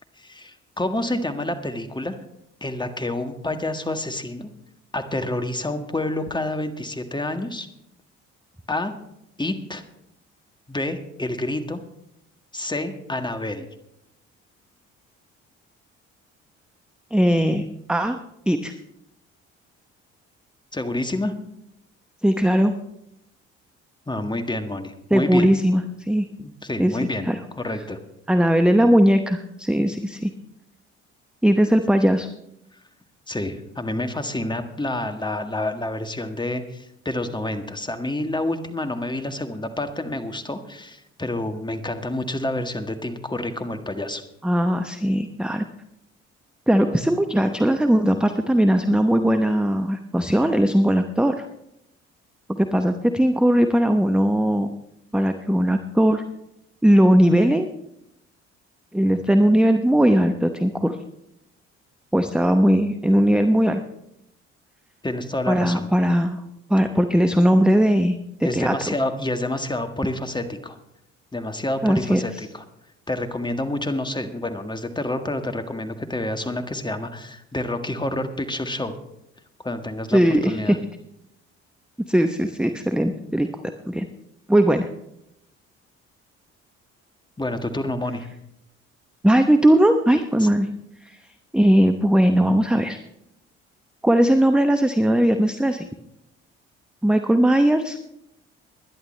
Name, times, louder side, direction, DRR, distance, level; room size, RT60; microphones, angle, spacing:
voice 1, 0.2-2.1 2.6-4.5 4.9-7.7 8.7-8.9 9.4-9.8 10.7-11.8 12.5-13.7 20.7-21.3 24.1-25.5 26.4-28.0 33.3-44.2 65.0-65.9 68.4-70.8 71.3-72.6 73.1-78.9 79.6-80.2 80.4-80.8 87.4-88.3 90.4-90.5, left 1 dB, 15° left, 7 dB, 1.6 m, -28 dB
voice 2, 17.1-17.6 17.9-18.2 18.5-18.7 22.2-22.7 25.1-26.3 26.8-27.0 27.2-27.4 28.3-30.3 31.4-32.3 44.4-45.6 46.7-51.4 52.6-54.7 55.1-56.2 56.8-57.7 58.9-61.0 62.1-63.8 65.5-66.4 66.7-68.2 68.5-68.9 71.8-72.4 80.1-80.7 82.1-83.5 83.9-84.1 84.5-84.9 89.2-90.7 91.0-91.2 91.5-93.0 94.0-95.9 97.0-98.0, equal, 5° right, 7 dB, 0.9 m, -19 dB
21.0 x 10.5 x 3.2 m, 0.81 s
hypercardioid pair, 50°, 34 cm